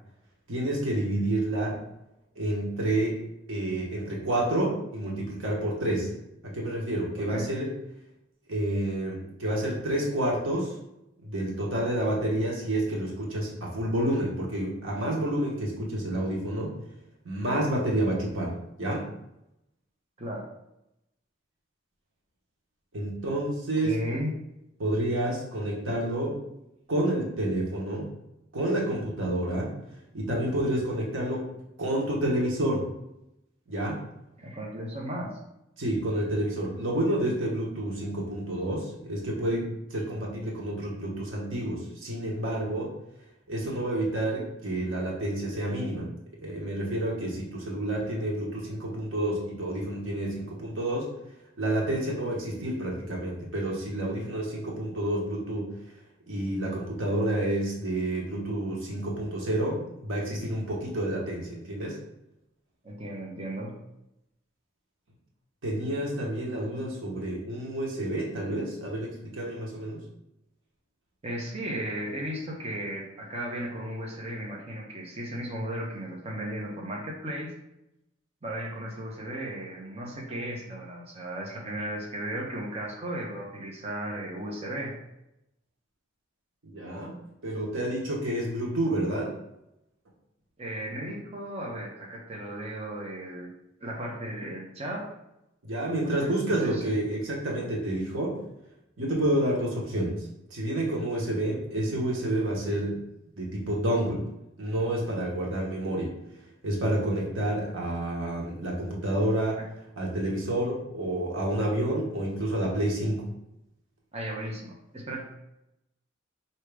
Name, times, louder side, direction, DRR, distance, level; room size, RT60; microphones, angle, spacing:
voice 1, 0.5-1.8 2.4-3.2 3.5-6.1 6.4-7.7 8.5-10.7 11.2-16.7 17.2-19.1 22.9-24.0 24.8-26.4 26.9-28.1 28.5-29.7 30.1-31.5 31.8-32.8 33.7-34.0 35.8-42.9 43.5-46.1 46.4-51.1 51.6-55.7 56.3-62.0 65.6-70.0 86.6-87.2 87.4-89.3 95.6-98.4 99.0-103.0 103.3-104.2 104.6-106.1 106.6-109.6 110.0-113.3, right 1 dB, 90° right, -2 dB, 1.2 m, -29 dB
voice 2, 23.8-24.3 34.4-35.3 62.8-63.8 71.2-77.5 78.4-85.0 90.6-93.5 93.8-95.0 96.0-96.8 114.1-115.3, right 1 dB, 30° right, -3 dB, 0.8 m, -35 dB
4.8 x 2.8 x 3.4 m, 0.86 s
head